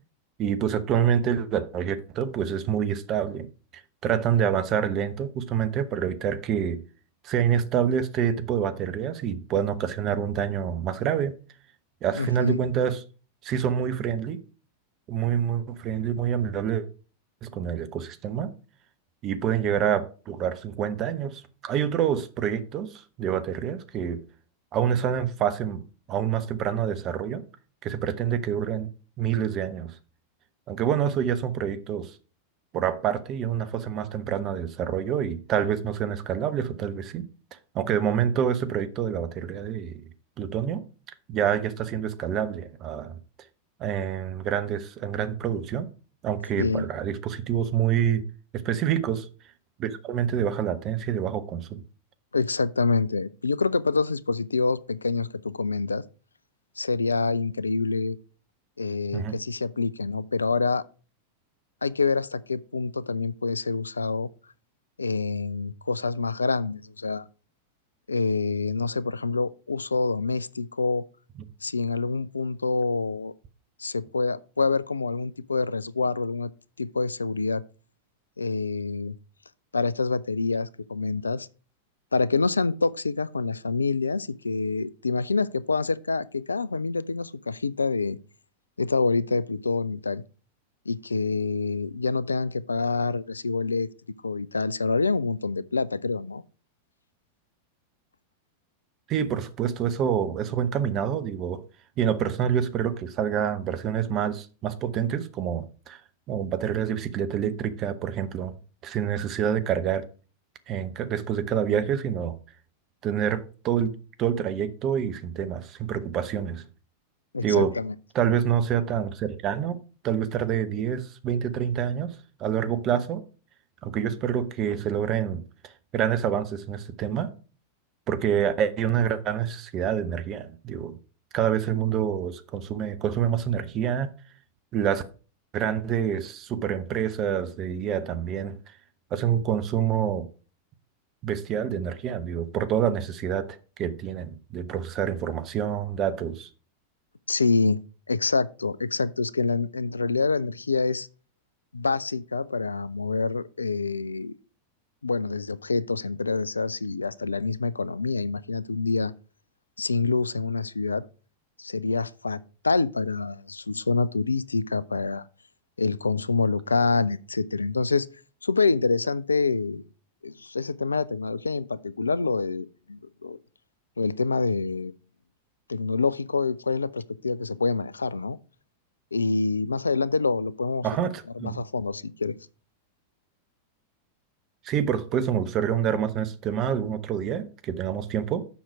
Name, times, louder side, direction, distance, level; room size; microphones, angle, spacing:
voice 1, 0.4-6.8 7.2-11.3 12.0-13.0 13.4-14.4 15.1-16.8 17.4-18.5 19.2-24.2 24.7-25.8 26.1-27.4 27.8-28.9 29.2-29.9 30.7-32.2 32.7-37.3 37.5-40.0 40.4-40.8 41.3-43.2 43.8-45.9 46.2-48.2 48.5-49.3 49.8-51.8 59.1-59.3 99.1-101.6 102.0-106.0 106.3-108.6 108.8-110.1 110.7-112.4 113.0-116.6 117.4-117.7 118.1-119.8 120.0-122.1 122.4-123.2 123.8-127.3 128.1-130.9 131.3-134.1 134.7-135.0 135.5-138.8 139.1-140.3 141.2-146.5 180.8-181.6 184.6-188.5, right 9 dB, 35° right, 0.8 m, -27 dB
voice 2, 12.2-12.6 46.6-46.9 52.3-56.0 56.8-58.2 58.8-60.8 61.8-64.3 65.0-67.3 68.1-71.0 71.6-73.3 73.8-76.5 76.8-77.6 78.4-79.2 79.7-81.5 82.1-88.2 88.8-90.2 90.9-93.9 94.2-96.4 117.3-117.9 147.3-147.8 148.1-151.1 151.7-154.4 155.0-159.1 159.8-161.0 161.6-165.2 165.8-168.1 168.4-169.8 170.2-173.4 174.0-174.9 175.7-178.4 179.1-180.9 181.4-182.4, left 4 dB, 75° left, 0.3 m, -26 dB
7.3 x 5.7 x 4.8 m
figure-of-eight pair, 90°, 0 cm